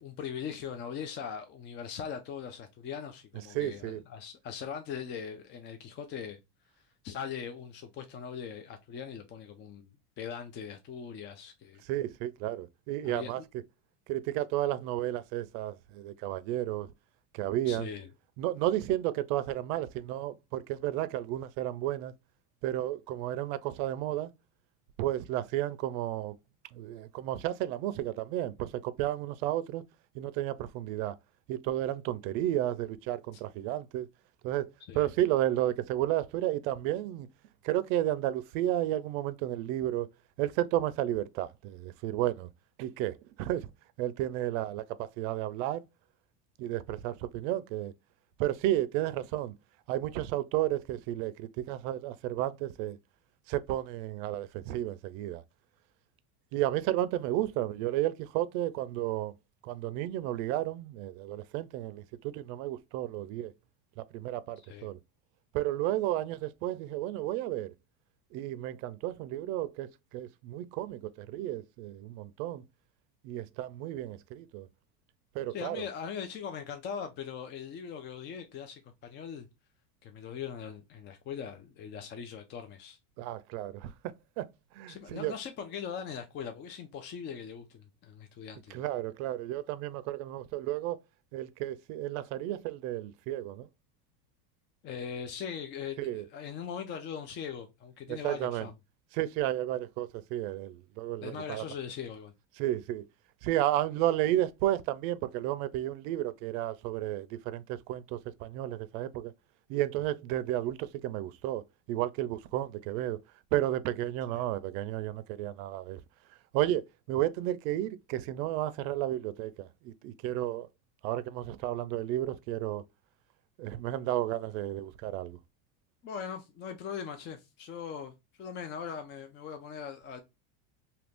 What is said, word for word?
un privilegio de nobleza universal a todos los asturianos y como Sí, que sí. a, a Cervantes le- en el Quijote sale un supuesto noble asturiano y lo pone como un pedante de Asturias, que Sí, sí, claro. Y, y había, además que critica todas las novelas esas eh, de caballeros que habían. sí, No, no diciendo que todas eran malas, sino porque es verdad que algunas eran buenas, pero como era una cosa de moda, pues la hacían como, eh, como se hace en la música también, pues se copiaban unos a otros y no tenía profundidad. Y todo eran tonterías de luchar contra gigantes. Entonces, pero sí. sí, lo de, lo de que se burla de Asturias y también creo que de Andalucía hay algún momento en el libro, él se toma esa libertad de decir, bueno, ¿y qué? Él tiene la, la capacidad de hablar y de expresar su opinión, que, pero sí, tienes razón. Hay muchos autores que si le criticas a, a Cervantes se, se ponen a la defensiva enseguida. Y a mí Cervantes me gusta. Yo leí El Quijote cuando, cuando niño, me obligaron, eh, de adolescente en el instituto, y no me gustó, lo odié, la primera parte Sí. solo. Pero luego, años después, dije, bueno, voy a ver. Y me encantó, es un libro que es, que es muy cómico, te ríes eh, un montón y está muy bien escrito. Pero Sí, a mí, claro, a mí de chico me encantaba, pero el libro que odié, clásico español, que me lo dieron en, en la escuela, El Lazarillo de Tormes. ah, claro. Sí, Sí, No, yo, no sé por qué lo dan en la escuela, porque es imposible que le guste a un estudiante. claro, claro, yo también me acuerdo que no me gustó. Luego, el que, sí- el Lazarillo es el del ciego, ¿no? Eh, sí, eh, Sí, en un momento ayuda a un ciego, aunque tiene varios, exactamente. ¿no? Sí, sí, hay varias cosas, sí, el, el- luego El lo más que paga. gracioso es el ciego, igual. Sí, sí. Sí, a- a- lo leí después también, porque luego me pillé un libro que era sobre diferentes cuentos españoles de esa época. Y entonces desde adulto sí que me gustó, igual que El Buscón de Quevedo. Pero de pequeño Sí. no, de pequeño yo no quería nada de eso. Oye, me voy a tener que ir, que si no me van a cerrar la biblioteca. Y, y quiero, ahora que hemos estado hablando de libros, quiero, eh, me han dado ganas de, de buscar algo. Bueno, no hay problema, che. Yo, yo también ahora me, me voy a poner a, a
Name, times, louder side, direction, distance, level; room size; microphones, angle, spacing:
voice 1, 0.0-6.4 7.0-11.8 13.0-13.4 17.7-18.1 34.9-35.1 64.7-64.9 75.5-79.5 80.0-83.0 84.9-88.8 94.8-98.7 101.2-102.3 126.0-128.1 128.4-130.2, left 7 dB, 30° left, 0.3 m, -40 dB
voice 2, 3.5-4.0 11.8-13.4 14.1-16.9 17.3-17.9 18.4-22.1 22.6-24.3 25.0-26.4 26.7-29.8 30.1-31.2 31.5-34.1 34.4-37.3 37.6-40.1 40.4-42.5 42.8-43.7 44.0-45.8 46.6-47.9 48.4-49.5 49.9-53.0 53.5-55.4 56.5-59.3 59.6-63.5 64.0-65.0 65.5-67.7 68.3-72.6 73.2-74.7 75.3-75.9 83.2-85.3 88.7-91.0 91.3-93.7 96.0-96.3 98.1-98.7 99.1-101.7 102.6-103.1 103.4-109.3 109.7-113.2 113.5-116.0 116.5-120.7 121.0-122.8 123.6-125.4, right 14 dB, 70° right, 0.5 m, -32 dB
2.8 x 2.5 x 3.4 m
supercardioid pair, 130°, 43 cm